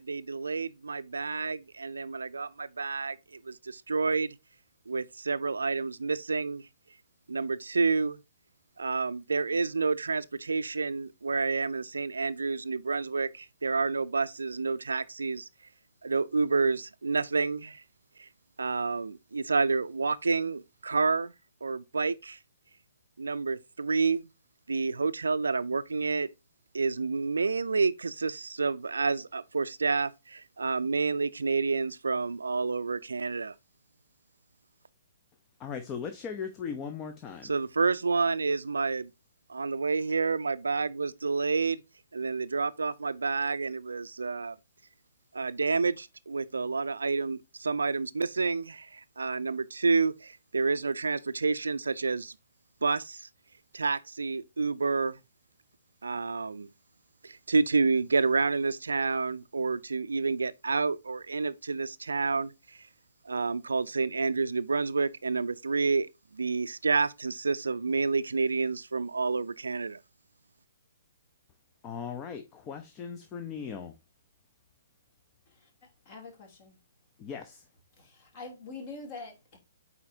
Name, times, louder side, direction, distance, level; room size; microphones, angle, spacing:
voice 1, 0.0-3.2 3.4-4.4 4.9-6.6 7.3-8.2 8.8-15.5 16.0-17.8 18.2-18.3 18.6-21.3 21.6-22.4 23.2-24.3 24.7-26.3 26.7-33.5 37.4-39.1 39.5-41.8 42.1-44.6 45.3-52.3 52.8-53.3 53.7-55.2 56.0-56.7 57.2-62.5 63.3-66.1 66.3-70.0, right 4 dB, 75° right, 0.4 m, -29 dB
voice 2, 35.6-37.5 71.8-73.9 77.2-77.6, left 6 dB, 25° left, 0.8 m, -38 dB
voice 3, 76.1-76.7 78.0-79.6, left 3 dB, 40° left, 2.8 m, -44 dB
8.6 x 4.2 x 2.7 m
figure-of-eight pair, 130°, 0 cm